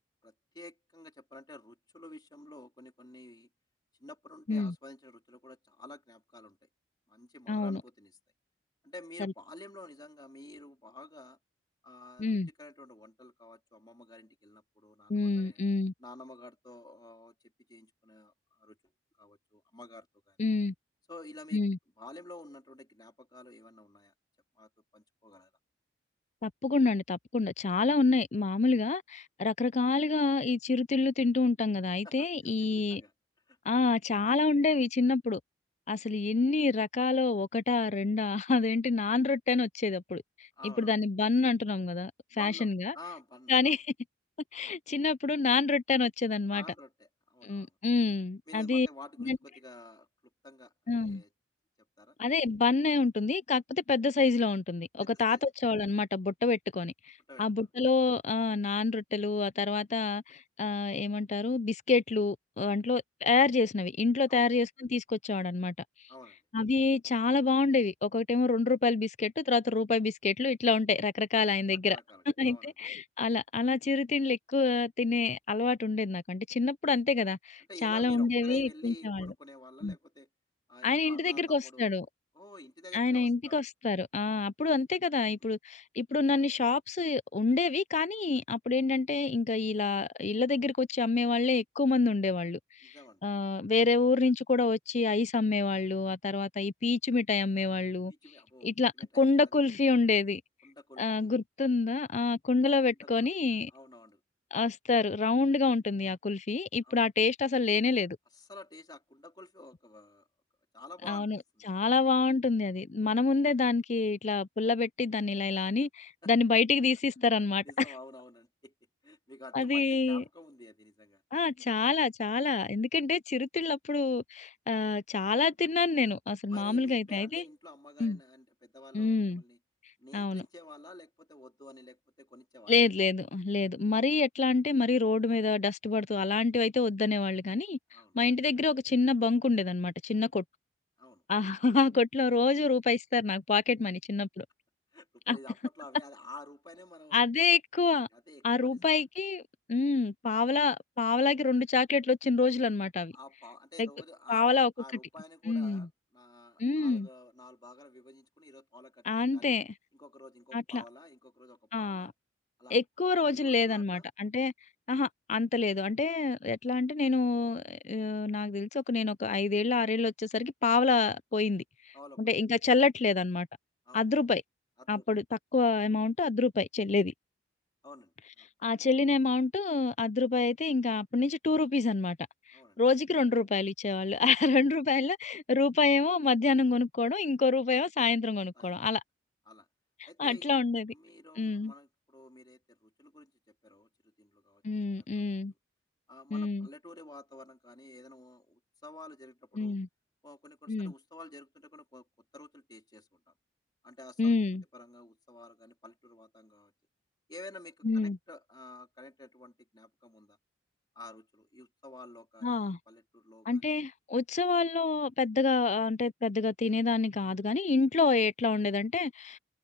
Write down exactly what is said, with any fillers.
ప్రత్యేకంగా చెప్పాలంటే రుచుల విషయంలో కొన్ని కొన్ని చిన్నప్పటి నుండి హ్మ్. ఆస్వాదించిన రుచులు కూడా చాలా జ్ఞాపకాలుంటాయి. మంచి అవును. మధురానుభూతినిస్తాయి. అంటే మీరు ఖచ్చితంగా. బాల్యంలో నిజంగా మీరు బాగా ఆహ్, హ్మ్. రుచికరమైనటువంటి వంటలు కావచ్చు, అమ్మమ్మ గారింటికెళ్ళినప్పుడు నాన్నమ్మ హ్మ్. గారి హ్మ్. నానమ్మ గారితో ఆహ్, చెప్పి చేయించుకునే రుచులు కావచ్చు, అమ్మగారితో గాని. హ్మ్. సో, ఇలా మీకు హ్మ్. బాల్యంలో ఉన్నటువంటి జ్ఞాపకాలు ఏమన్నా ఉన్నాయా? చెప్ మాతో పంచుకోగలరా? తప్పకుండా అండి. తప్పకుండా. చాలా ఉన్నాయి. మామూలుగా రకరకాలుగా ఈ చిరుతిళ్ళు తింటూ ఉంటాం గదా! అయితే ఈ చిరుతిళ్ళు నిజంగా. ఆ! చాలా ఉండేవి చిన్నప్పుడు. అసలు ఎన్ని రకాలో ఒకటా? రెండా? అదేంటి నాన్ రొట్టె అని వచ్చేదప్పుడు. ఇప్పుడు అవును. దాన్ని బన్ అంటున్నాం గదా! బన్ను. ఫ్యాషన్‌గా. ఆ! బన్. కానీ అవును. చిన్నప్పుడు నాన్ రొట్టె అని వచ్చేదన్నమాట. నాన్ రొట్టె. హ్మ్. అవునవును. హ్మ్. మీరు అది అంటే వాటి గురించి ఏంటంటే కొద్దిగా క్లుప్తంగా ఆ! అంటే చెప్తారా? అదే బన్నే ఉంటుంది. కాకపోతే పెద్ద సైజులో ఉంటుంది. ఒక పెద్ద సైజ్ తాతొచ్చేవాళ్ళనమాట బుట్ట పెట్టుకొని. ఆ గుర్తుపెట్టుకొని. బుట్టలో ఆహ్, నాన్ రొట్టెలు, ఆ తర్వాత ఆహ్, ఏమంటారు బిస్కెట్‌లు అంట్లో తయారు చేసినవి. ఇంట్లో అవును. తయారు చేసుకొని తీసుకొచ్చేవాడనమాట. అవునండి. అవి చాలా బావుండేవి. ఒకటేమో రూ. రెండు బిస్కెట్, తర్వాత రూపాయి బిస్కెట్‌లు ఇట్లా ఉంటాయి రకరకాలు ఆయన దగ్గర. రకరకాలుగా. అయితే అవునండి. అలా, అలా చిరుతిండ్లెక్కువ తినే అలవాటుండేది నాకు. అంటే చిన్నప్పుడు అంతే గదా! అంటే ఎలా చాలా ఉండేవి మీరొక్కరే వెళ్లి తించేవాళ్ళం. కొనుక్కునేవాళ్ళా? హ్మ్. లేకపోతే ఆహ్, ఆయన ఇంట్లో ఇంటి అన్న, తమ్ముడు దగ్గరికొస్తాడు. ఓహ్! ఇంటి ఆయన దగ్గరికే వస్తారు. ఇంటికొస్తారు. ఆ! అప్పుడు అంతే కదా! ఇప్పుడు ఇప్పుడున్నన్ని షాప్స్ ఉండేవి. కానీ అప్పుడేంటంటే ఇంకా ఇలా ఇళ్ళ దగ్గరికొచ్చి అమ్మేవాళ్ళే ఎక్కువ మంది ఉండేవాళ్ళు. నిజమండి. ఆహ్, వేరే ఊరు నుంచి కూడా వచ్చి ఐస్ అమ్మేవాళ్ళు. ఆ తర్వాత ఈ పీచు మిఠాయి అమ్మేవాళ్ళు. పీచు మి అబ్బో! ఇట్లా పీచు మిఠాయి కుండ నిజంగా. కుల్ఫీ ఉండేది. కుండ ఆహ్, కుల్ఫీ. గుర్తుందా? ఆ! కుండలో కుండ పెట్టుకొని కుల్ఫీ. అవునవును. వస్తారు. రౌండ్‌గా ఉంటుంది ఆ కుల్ఫీ. ఇప్పుడు అవును. ఆ టేస్ట్ అసలు లేనే లేదు. అస్సల టేస్ట్ ఆ కుండ కుల్ఫీ ఒక ఒక చాలా బా అవును. అనిపిస్తుంది. చాలా బావుంటుంది అది. మన ముందే దానికి ఇట్లా పుల్లబెట్టి దాన్ని ఇలా ఇలా అని దాన్ని బయటికి తీసి ఇస్తారనమాట. నిజం. అవునవునండి. మీకు అంటే అది మంచి జ్ఞాపకం ఉంది అది నిజంగా. ఆ! చాలా చాలా. ఎందుకంటే చిరుతిళ్ళప్పుడు ఆహ్, చాలా తిన్నాను నేను. అసలు మరి మీ మామూలుగా అయితే. పె అయితే అంటే ఇంట్లో హ్మ్. అమ్మగారిని అంటే పెద్దవాళ్ళు హ్మ్. మిమ్మల్ని అవును. నియంత్రించేవాళ్ళా? లేకపోతే వద్దు అని లేకపోతే కొనిచ్చేవాళ్ళా? లేదు. లేదు. లేదు. మరీ ఎట్లా అంటే మరీ రోడ్డు మీద డస్ట్ పడుతూ అలాంటివైతే వద్దనేవాళ్ళు కానీ, అవును. మా ఇంటి దగ్గర ఒక చిన్న బంక్ ఉండేదనమాట. చిన్న కొట్టు. అవును. ఆ ఆ కొట్టులో రోజు రూపాయి ఇస్తారు నాకు పాకెట్ మనీ చిన్నప్పుడు. రూపాయి అప్పట్లో అవే అది ఆ రూపాయినే మనం అదే ఎక్కువ. అదే ఆ ఎక్కువ నిజంగా. రూపాయికి హ్మ్. పావలా పావలాకి రెండు చాక్లెట్‌లొచ్చిన రోజులనమాట అవి. ఆ పా అంటే లైక్ రోజు ఆ ర పావలా ఆ ఒక్కొక్కటి. రూపాయిని కూడా హ్మ్. నా హ్మ్. నాలుగు, నాలుగు భాగాలుగా విభజించుకొని ఈరోజు పావలా ఖర్చు అంతే. పెట్టాలి. ఇంకొక రోజు ఇంకొక అట్లా. పావలా, ఇంకొక రోజు ఒక ఆ! పావలా అలా ఎక్కువ మీకు రోజులు గుర్తుందా అట్లా? లేదనమాట. అంటే అహా! అంత లేదు. అంటే ఎట్లా అంటే నేను ఆహ్, నాకు తెలిసి ఒక నేనొక ఐదు ఏళ్ళు, ఆరు ఏళ్ళొచ్చేసరికి పావలా పోయింది. పావలా అంటే పోయింది. ఇంకా చెల్లట్లేదనమాట. అవును. రూ. ఒక అప్పుడు రూపాయి. తక్కువ అమౌంట్ రూ. ఒక చెల్లేది. అవునండి. అవును. ఆ చెల్లిన అమౌంట్ రూ. ఒక అయితే ఇంకా అప్పటి నుంచి రూ. రెండు అనమాట. అవునండి. రోజుకి రూ. రెండు ఇచ్చేవాళ్ళు. ఆ రూ. 2లో రూపాయేమో మధ్యాహ్నం కొనుక్కోవడం. ఇంకో రూపాయేమో సాయంత్రం కొనుక్కోవడం. సాయంత్రం. అలా. అలా. అయితే అట్లా ఉండేది. మీరు హ్మ్. మనకిప్పుడు మీరైతే రుచుల గురించి చెప్పారో, చిరుతిండ్లు కావచ్చు, హ్మ్. ఏదైనా హ్మ్. కావచ్చు. ఆహ్, మన హ్మ్. పల్లెటూరి వాతావరణం కానీ, ఏదైనా ఉ ఉత్సవాలు జరిగేటప్పుడు హ్మ్. ఆహ్, కొన్ని కొన్ని హ్మ్. సార్లు ఉత్సవాలు జరుగుతుంటే కొన్ని కొ కొత్త రుచులు టేస్ట్ చేస్తుంటాం. అంటే ఆ హ్మ్. సంస్కృతి పరంగా ఉత్సవాలు గాని, పల్లెటూరు వాతావరణం కావచ్చు. ఏవైనా మీకు హ్మ్. కనెక్ట్ ఆహ్, కనెక్ట్ అటువంటి జ్ఞాపకం ఉందా? ఆ రుచులు ఈ ఉత్సవాల్లో ఆ! కానీ, పల్లెటూరులో అంటే గాని? ఉత్సవాల్లో పెద్దగా అంటే పెద్దగా తినేదాన్ని కాదు గానీ, ఇంట్లో ఎట్లా ఉండేదంటే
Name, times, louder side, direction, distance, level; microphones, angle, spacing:
voice 1, 0.2-3.5 4.0-6.6 7.1-8.2 8.8-11.4 11.8-15.6 16.0-17.3 17.7-18.8 19.2-20.4 21.1-21.6 22.0-24.1 24.6-25.5 32.0-32.1 32.4-33.1 33.5-33.6 40.6-40.9 42.3-42.7 42.9-43.8 46.5-47.8 48.5-50.1 50.4-50.7 51.0-51.3 52.0-52.1 55.0-55.4 57.3-57.4 64.3-64.5 66.1-66.4 71.9-72.7 77.7-80.3 80.7-82.0 82.3-83.6 92.8-93.2 98.1-98.7 99.0-99.2 100.6-101.3 102.9-103.3 103.7-104.2 106.8-107.1 108.3-110.3 110.7-111.3 111.6-111.7 116.2-116.3 117.6-118.7 119.0-121.2 126.5-129.6 130.0-132.8 137.9-138.2 141.0-141.2 144.9-147.2 148.1-148.9 153.1-159.1 159.3-159.5 159.9-162.1 162.6-162.8 163.4-164.0 171.9-172.4 173.9-174.0 174.8-175.1 177.8-178.5 182.5-182.8 188.5-188.8 189.5-189.7 190.1-190.5 190.9-193.9 194.2-195.3 196.1-199.8 200.2-202.1 202.3-203.2 203.8-204.3 204.7-206.7 207.3-210.4 210.9-213.7, left 2 dB, 25° left, 3.2 m, -51 dB
voice 2, 7.5-7.8 9.2-9.3 12.2-12.5 15.1-15.9 20.4-20.7 21.5-21.8 26.4-33.0 33.7-35.4 35.9-40.2 40.6-42.9 43.5-43.8 44.5-46.6 47.4-48.9 49.3-49.4 50.9-51.2 52.2-56.9 57.4-65.7 66.5-72.0 72.4-79.3 79.8-79.9 80.8-82.1 82.9-92.6 92.8-92.9 93.2-98.1 98.6-100.4 101.0-103.7 104.5-108.2 111.1-111.4 111.7-117.6 119.5-120.2 121.3-127.4 128.0-128.2 128.9-129.4 130.1-130.4 132.7-137.8 138.1-140.4 141.3-144.4 145.3-145.4 147.1-148.1 148.4-149.4 149.7-153.1 153.8-153.9 154.3-154.7 155.5-155.9 156.6-157.1 159.1-159.7 160.5-160.8 161.7-162.1 162.7-164.5 164.9-171.6 172.2-173.5 173.9-174.4 174.9-175.2 175.5-177.1 178.6-182.2 182.8-189.0 190.2-190.9 191.4-191.7 194.6-195.5 196.3-196.7 199.6-199.9 200.7-200.9 204.2-204.6 207.8-208.2 212.4-212.8 213.5-219.4, left 4 dB, 40° left, 0.5 m, -27 dB
head